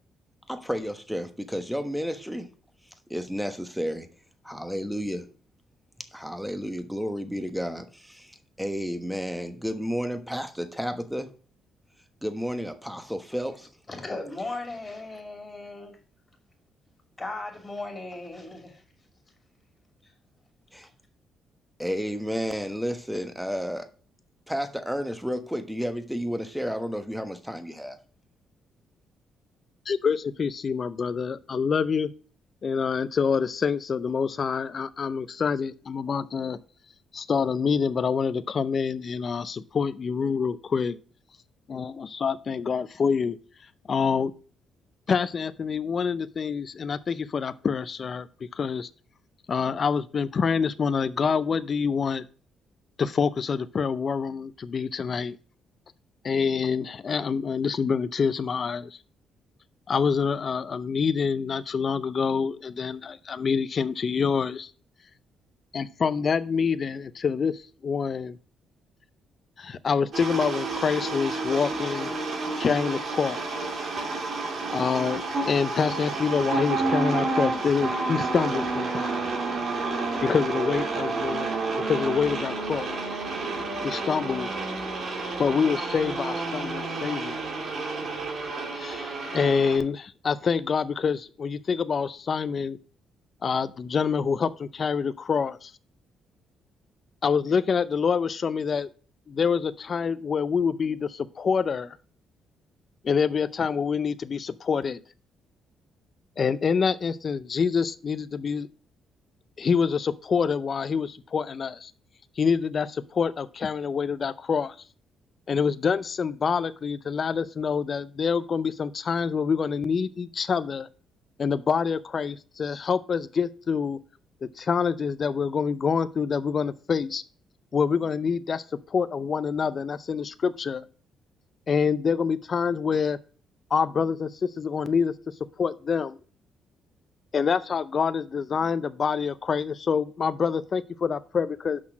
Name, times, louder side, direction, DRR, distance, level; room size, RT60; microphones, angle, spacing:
voice 1, 0.5-2.5 3.1-4.1 4.4-5.3 6.1-11.3 12.2-13.7 20.7-20.9 21.8-23.9 24.5-28.0, equal, ahead, 8 dB, 1.2 m, -31 dB
voice 2, 13.9-16.0 17.2-18.8, left 2 dB, 20° left, 4 dB, 2.8 m, -36 dB
voice 3, 29.9-32.1 32.6-36.6 37.1-41.0 41.7-43.4 43.9-44.3 45.1-48.3 48.5-48.9 49.5-52.3 53.0-55.4 56.2-59.0 59.9-64.7 65.7-68.4 69.6-72.1 72.6-73.4 74.7-79.2 80.2-82.9 83.8-84.5 85.4-87.4 88.7-92.8 93.4-95.7 97.2-98.9 99.3-102.0 103.0-105.0 106.4-108.7 109.6-111.9 112.4-114.8 115.5-120.9 121.4-124.0 124.4-127.2 127.7-128.6 128.9-130.8 131.7-133.2 133.7-135.1 135.6-136.2 137.3-141.8, left 6 dB, 45° left, 14 dB, 0.5 m, -26 dB
sound 1, 70.1-89.8, right 3 dB, 55° right, 2.5 m, -30 dB
6.3 x 5.7 x 6.0 m, 0.40 s
cardioid pair, 90°, 0 cm